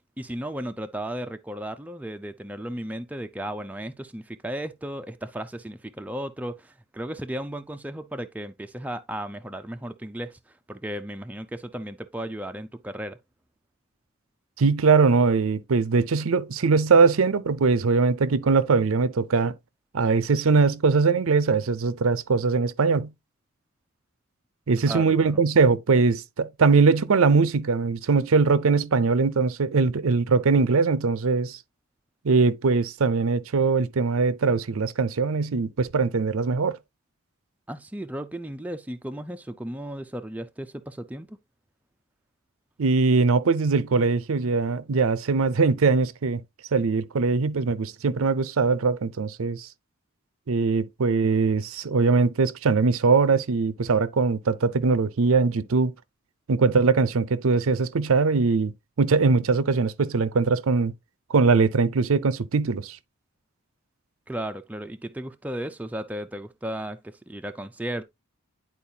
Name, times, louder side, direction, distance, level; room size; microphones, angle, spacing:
voice 1, 0.2-10.4 10.7-13.2 24.9-25.4 37.7-41.4 64.3-68.0, right 1 dB, 5° right, 0.4 m, -35 dB
voice 2, 14.6-19.5 19.9-23.1 24.7-31.6 32.2-36.8 42.8-46.4 46.7-49.7 50.5-55.9 56.5-58.7 59.0-60.9 61.3-63.0, right 4 dB, 70° right, 0.5 m, -21 dB
10.0 x 4.4 x 2.7 m
head